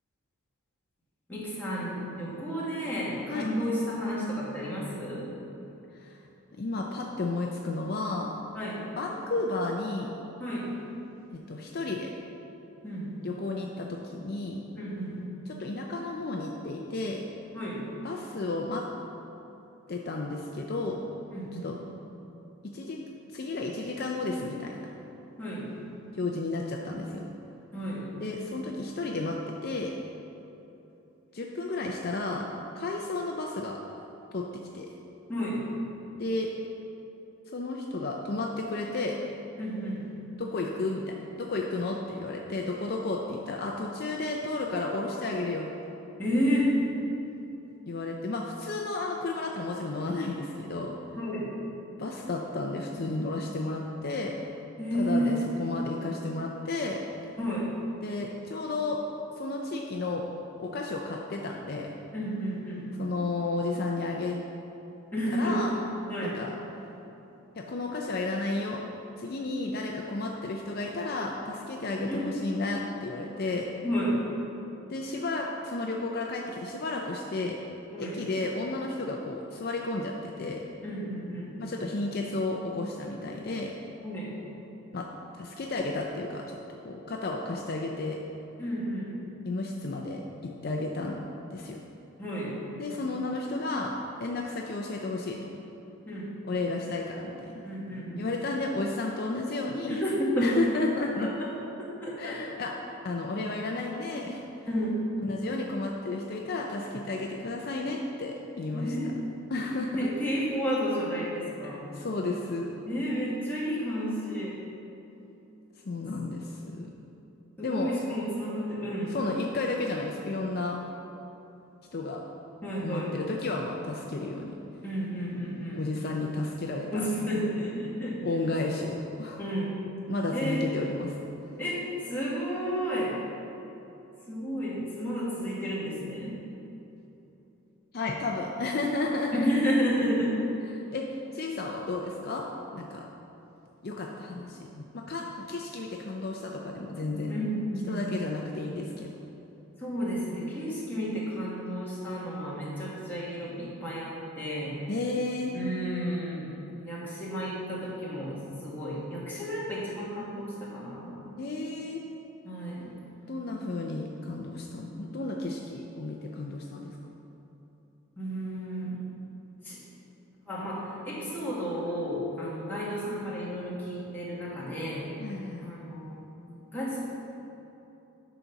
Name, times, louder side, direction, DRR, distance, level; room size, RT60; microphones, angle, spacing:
voice 1, 1.3-5.3 8.5-8.8 10.4-10.7 12.8-13.1 14.8-15.2 17.5-17.8 21.3-21.7 25.4-25.7 27.7-28.0 35.3-35.6 39.6-40.1 46.2-46.8 51.2-51.5 54.8-55.4 57.4-57.7 62.1-62.9 65.1-65.6 66.1-66.4 72.1-72.4 73.8-74.2 77.9-78.2 80.8-81.5 84.0-84.4 88.6-89.2 92.2-92.5 96.1-96.3 97.6-98.3 99.9-100.6 101.2-102.4 104.6-105.0 108.7-109.1 109.9-111.9 112.9-114.6 117.6-119.2 122.6-123.1 124.8-125.9 126.9-128.2 129.4-129.8 130.3-130.8 131.6-133.2 134.3-136.4 139.3-140.4 147.3-148.2 149.8-154.9 155.5-156.5 156.8-161.3 162.4-163.0 163.6-163.7 168.2-169.0 169.6-169.8 170.5-175.3 175.6-176.2 176.7-177.0, equal, 10° left, -8 dB, 1.7 m, -31 dB
voice 2, 6.5-8.3 9.0-10.1 11.3-12.1 13.2-14.6 15.6-17.2 18.0-18.8 19.9-21.0 21.6-21.8 22.6-23.0 23.3-24.9 26.1-27.3 28.2-29.9 31.3-32.5 32.8-33.8 34.3-34.9 36.2-36.5 37.5-39.1 40.4-45.7 47.9-51.0 52.0-54.4 54.9-57.0 58.0-59.0 59.4-60.3 60.6-61.9 63.0-64.4 65.3-65.7 66.2-66.5 67.6-68.8 69.2-73.7 74.9-77.6 78.0-80.6 81.6-83.7 84.9-85.1 85.3-88.2 89.5-91.2 91.5-91.8 92.8-95.4 96.4-97.6 98.2-100.0 100.4-101.3 102.2-102.7 103.0-104.4 105.2-108.9 109.5-110.1 111.6-112.8 115.8-116.9 117.6-117.9 119.1-120.8 121.9-122.2 122.8-124.6 125.7-127.0 128.2-129.4 130.1-131.2 137.9-139.5 140.7-142.4 142.7-143.1 143.8-147.3 147.9-149.1 154.9-155.5 161.4-162.0 163.3-167.1 175.2-175.7, left 2 dB, 50° left, 0 dB, 0.5 m, -32 dB
10.0 x 4.1 x 5.8 m, 3.0 s
head